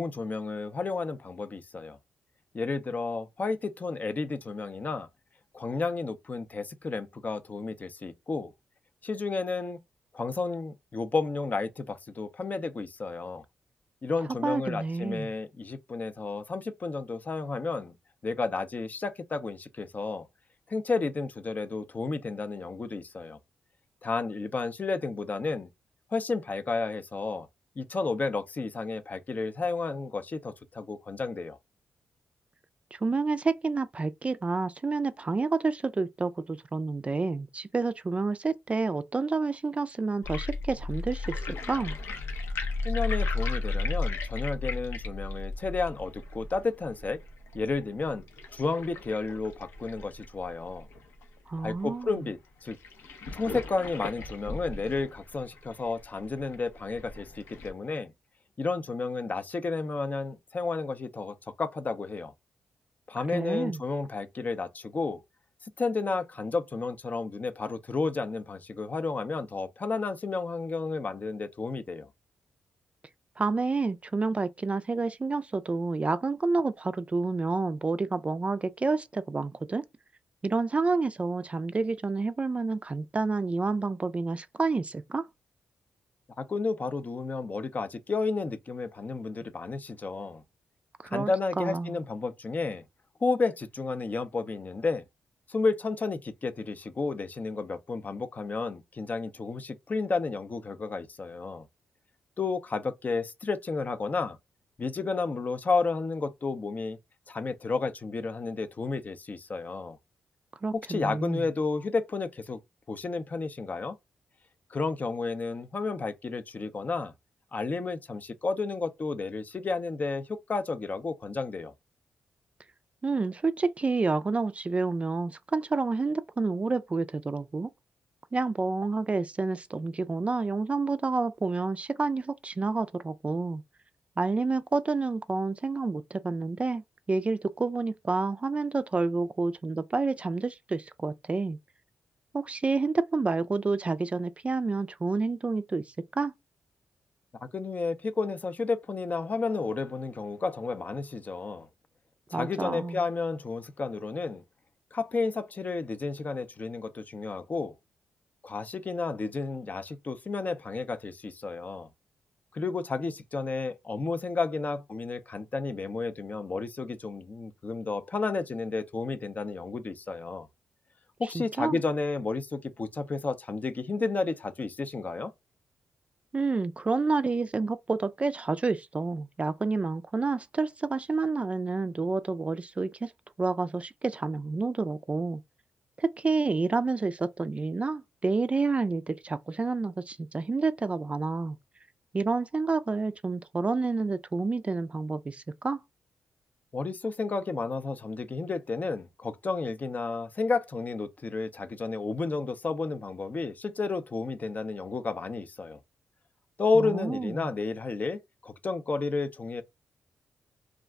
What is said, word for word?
조명을 활용하는 방법이 있어요. 예를 들어 화이트 톤 엘이디 조명이나 광량이 높은 데스크 램프가 도움이 될 수 있고, 시중에는 광선 요법용 라이트 박스도 판매되고 있어요. 이런 조명을 사봐야겠네. 아침에 이십 분에서 삼십 분 정도 사용하면 뇌가 낮이 시작했다고 인식해서 생체 리듬 조절에도 도움이 된다는 연구도 있어요. 단 일반 실내 등보다는 훨씬 밝아야 해서 이천오백 럭스 이상의 밝기를 사용하는 것이 더 좋다고 권장돼요. 조명의 색이나 밝기가 수면에 방해가 될 수도 있다고도 들었는데, 집에서 조명을 쓸 때 어떤 점을 신경 쓰면 더 쉽게 잠들 수 있을까? 수면에 도움이 되려면 저녁에는 조명을 최대한 어둡고 따뜻한 색, 예를 들면 주황빛 계열로 바꾸는 것이 좋아요. 밝고 아, 푸른빛, 즉 청색광이 많은 조명은 뇌를 각선시켜서 잠드는 데 방해가 될 수 있기 때문에 이런 조명은 낮 시간에만 사용하는 것이 더 적합하다고 해요. 밤에는 그래. 조명 밝기를 낮추고 스탠드나 간접 조명처럼 눈에 바로 들어오지 않는 방식을 활용하면 더 편안한 수면 환경을 만드는 데 도움이 돼요. 밤에 조명 밝기나 색을 신경 써도 야근 끝나고 바로 누우면 머리가 멍하게 깨어있을 때가 많거든? 이런 상황에서 잠들기 전에 해볼 만한 간단한 이완 방법이나 습관이 있을까? 야근 후 바로 누우면 머리가 아직 깨어있는 느낌을 받는 분들이 많으시죠. 간단하게 할 수 그러니까. 있는 방법 중에 호흡에 집중하는 이완법이 있는데, 숨을 천천히 깊게 들이쉬고 내쉬는 거 몇 분 반복하면 긴장이 조금씩 풀린다는 연구 결과가 있어요. 또 가볍게 스트레칭을 하거나 미지근한 물로 샤워를 하는 것도 몸이 잠에 들어갈 준비를 하는 데 도움이 될 수 있어요. 혹시 야근 그렇겠네. 후에도 휴대폰을 계속 보시는 편이신가요? 그런 경우에는 화면 밝기를 줄이거나 알림을 잠시 꺼두는 것도 뇌를 쉬게 하는데 효과적이라고 권장돼요. 음, 솔직히 야근하고 집에 오면 습관처럼 핸드폰을 오래 보게 되더라고. 그냥 멍하게 에스엔에스 넘기거나 영상 보다가 보면 시간이 훅 지나가더라고. 알림을 꺼두는 건 생각 못 해봤는데, 얘기를 듣고 보니까 화면도 덜 보고 좀 더 빨리 잠들 수도 있을 것 같아. 혹시 핸드폰 말고도 자기 전에 피하면 좋은 행동이 또 있을까? 야근 후에 피곤해서 휴대폰이나 화면을 오래 보는 경우가 정말 많으시죠. 자기 전에 맞아. 피하면 좋은 습관으로는 카페인 섭취를 늦은 시간에 줄이는 것도 중요하고, 과식이나 늦은 야식도 수면에 방해가 될 수 있어요. 그리고 자기 직전에 업무 생각이나 고민을 간단히 메모해 두면 머릿속이 좀 조금 더 편안해지는 데 도움이 된다는 연구도 있어요. 혹시 진짜? 자기 전에 머릿속이 복잡해서 잠들기 힘든 날이 자주 있으신가요? 음, 그런 날이 생각보다 꽤 자주 있어. 야근이 많거나 스트레스가 심한 날에는 누워도 머릿속이 계속 돌아가서 쉽게 잠이 안 오더라고. 특히 일하면서 있었던 일이나 내일 해야 할 일들이 자꾸 생각나서 진짜 힘들 때가 많아. 이런 생각을 좀 덜어내는 데 도움이 되는 방법이 있을까? 머릿속 생각이 많아서 잠들기 힘들 때는 걱정 일기나 생각 정리 노트를 자기 전에 오 분 정도 써보는 방법이 실제로 도움이 된다는 연구가 많이 있어요. 떠오르는 어, 일이나 내일 할 일, 걱정거리를 종이에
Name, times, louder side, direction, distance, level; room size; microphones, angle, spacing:
voice 1, 0.0-2.0 2.5-5.1 5.5-8.5 9.0-9.8 10.1-13.4 14.0-17.9 18.2-20.3 20.7-23.4 24.0-25.7 26.1-27.5 27.8-31.6 42.8-47.2 47.5-48.2 48.5-50.9 51.6-52.8 53.3-58.1 58.6-62.3 63.1-65.2 65.6-72.1 86.4-90.4 91.1-92.8 93.2-95.0 95.5-101.7 102.4-104.4 104.8-107.0 107.3-110.0 110.9-112.6 112.9-114.0 114.7-117.1 117.5-121.7 147.4-151.7 152.3-154.4 154.9-157.7 158.4-161.9 162.5-170.5 171.2-175.3 196.7-205.8 206.6-209.6, left 4 dB, 40° left, 0.5 m, -32 dB
voice 2, 14.4-15.3 32.9-42.0 51.5-52.2 63.3-63.8 73.4-79.8 80.4-85.3 91.0-92.0 110.6-111.5 123.0-127.7 128.3-133.6 134.2-141.6 142.3-146.3 152.3-153.0 171.3-171.8 176.3-183.1 183.4-185.4 186.0-191.6 192.1-195.8 206.8-207.5, right 3 dB, 30° right, 0.3 m, -29 dB
sound 1, 40.2-51.2 51.7-51.8 51.9-52.0 52.6-57.7, left 3 dB, 80° left, 0.6 m, -34 dB
2.4 x 2.0 x 3.5 m
supercardioid pair, 50°, 4 cm